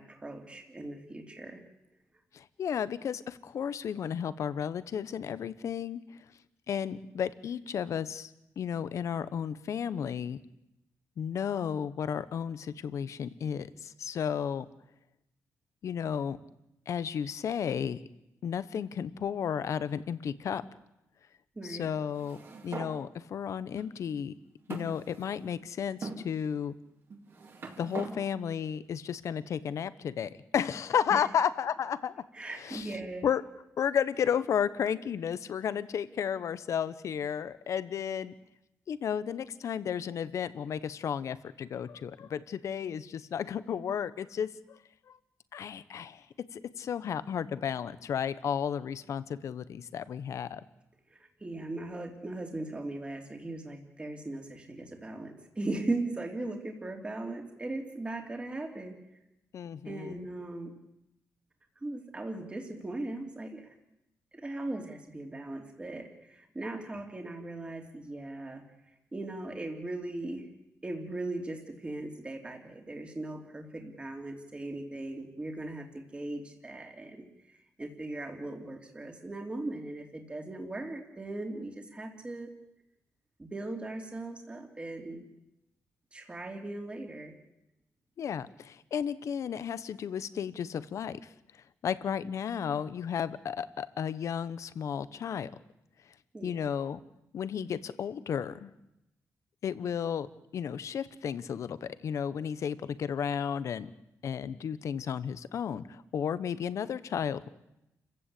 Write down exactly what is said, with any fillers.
approach in the future. Yeah, because of course we want to help our relatives and everything. And but each of us, you know, in our own family know what our own situation is. So, you know, as you say, nothing can pour out of an empty cup. Right. So, you know, if we're on empty, you know, it might make sense to the whole family is just going to take a nap today. Yeah. We're we're going to get over our crankiness. We're going to take care of ourselves here. And then, you know, the next time there's an event, we'll make a strong effort to go to it. But today is just not going to work. It's just, I, I it's it's so hard to balance, right? All the responsibilities that we have. Yeah, my hu- my husband told me last week, he was like, there's no such thing as a balance. He's like, you're looking for a balance, and it's not going to happen. Mm-hmm. And um, I was I was disappointed. I was like, there always has to be a balance. But now talking, I realized, yeah, you know, it really, it really just depends day by day. There's no perfect balance to anything. We're going to have to gauge that and and figure out what works for us in that moment. And if it doesn't work, then we just have to build ourselves up and try again later. Yeah. And again, it has to do with stages of life. Like right now, you have a, a a young, small child. You Yeah. know, when he gets older, it will, you know, shift things a little bit, you know, when he's able to get around and and do things on his own. Or maybe another child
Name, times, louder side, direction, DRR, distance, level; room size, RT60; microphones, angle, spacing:
voice 1, 0.0-1.6 21.5-21.9 31.1-31.2 32.3-33.3 51.1-59.0 59.8-60.8 61.8-63.7 64.3-68.6 69.1-70.5 70.8-82.5 83.4-85.2 86.1-87.3 96.3-96.5, right 2 dB, 20° right, 3 dB, 3.1 m, -38 dB
voice 2, 2.3-6.0 6.7-8.3 8.6-10.4 11.2-14.7 15.8-16.4 16.9-18.0 18.4-20.6 21.6-22.4 22.6-24.3 24.7-26.7 27.8-32.1 32.5-33.0 33.2-33.4 33.8-38.3 38.9-44.8 45.1-45.2 45.5-46.3 46.5-50.6 59.5-60.2 88.2-91.3 91.8-95.5 96.4-97.0 97.3-98.7 99.6-103.9 104.2-107.5, left 8 dB, 70° left, 15 dB, 1.1 m, -33 dB
sound 1, 22.1-22.9 23.8-23.9 24.7-25.5 26.0-26.2 27.1-28.1, right 4 dB, 45° right, 3.8 m, -41 dB
29.0 x 15.5 x 8.5 m, 0.88 s
wide cardioid pair, 140°, 5 cm